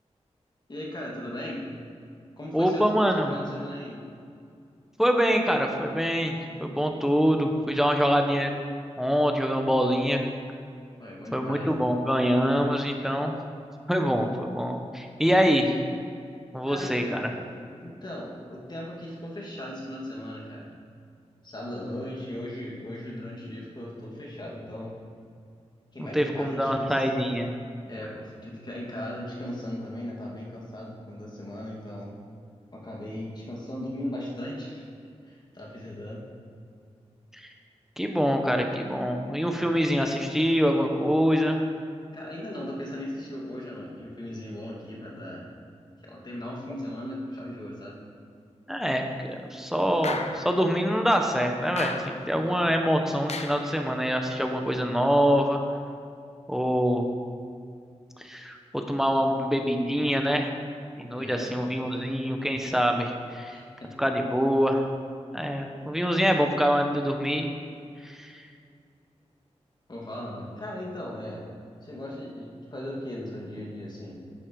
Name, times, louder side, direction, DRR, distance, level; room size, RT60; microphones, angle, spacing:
voice 1, 0.7-1.7 2.4-4.0 11.0-11.9 16.7-17.3 17.8-20.7 21.4-24.9 25.9-27.0 27.9-32.1 32.7-34.9 35.2-36.2 42.1-45.5 46.0-48.0 52.3-52.5 61.2-61.7 63.5-63.9 69.9-71.4 71.8-74.2, left 1 dB, 40° left, -3 dB, 2.6 m, -37 dB
voice 2, 2.5-3.3 5.0-6.3 6.6-8.5 9.0-10.2 11.3-13.3 13.9-15.7 16.5-17.3 26.0-27.5 37.3-37.5 38.0-41.6 48.7-55.6 56.5-57.0 58.2-60.5 61.0-63.6 64.0-64.8 65.3-67.5 68.0-68.4, equal, 5° right, 3 dB, 1.1 m, -25 dB
sound 1, 50.0-50.7 51.8-52.4 53.3-53.8, left 4 dB, 65° left, 0.8 m, -35 dB
12.0 x 9.8 x 4.8 m, 2.3 s
wide cardioid pair, 80°, 12 cm